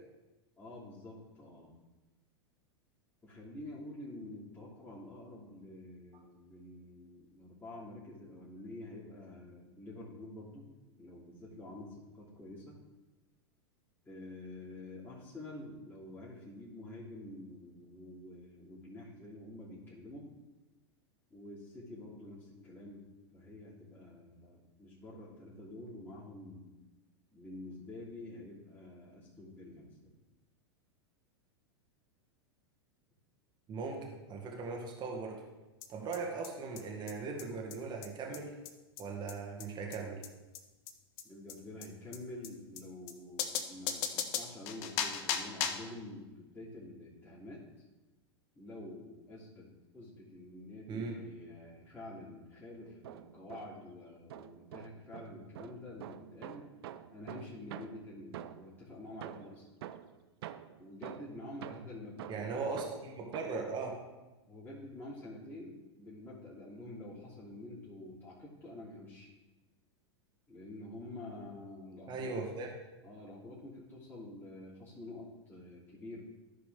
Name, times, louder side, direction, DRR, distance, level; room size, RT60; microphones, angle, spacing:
voice 1, 0.6-1.7 3.2-10.7 11.0-12.8 14.0-20.3 21.3-26.7 27.3-30.1 41.2-47.6 48.5-56.7 57.1-59.6 60.8-62.7 64.5-69.3 70.5-72.4 73.0-76.3, left 1 dB, 15° left, -8 dB, 3.0 m, -48 dB
voice 2, 33.7-35.4 35.9-38.5 39.0-40.2 50.9-51.2 62.3-64.0 72.1-72.7, right 4 dB, 30° right, 1 dB, 1.8 m, -39 dB
sound 1, 35.8-35.9 36.1-36.2 36.4-36.5 36.8-36.9 37.1-37.2 37.4-37.5 37.7-37.8 38.0-38.1 38.3-38.4 38.7-38.8 39.0-39.1 39.3-39.4 39.6-39.7 39.9-40.0 40.2-40.3 40.6-40.7 40.9-41.0 41.2-41.3 41.5-41.6 41.8-41.9 42.1-42.2 42.4-42.5 42.8-42.9 43.1-43.2 43.4-45.9, left 8 dB, 50° left, 0.9 m, -36 dB
sound 2, 52.9-53.9 54.3-58.8 59.2-63.7, right 11 dB, 60° right, 0.5 m, -48 dB
14.0 x 5.0 x 3.5 m, 1.1 s
hypercardioid pair, 95°, 14 cm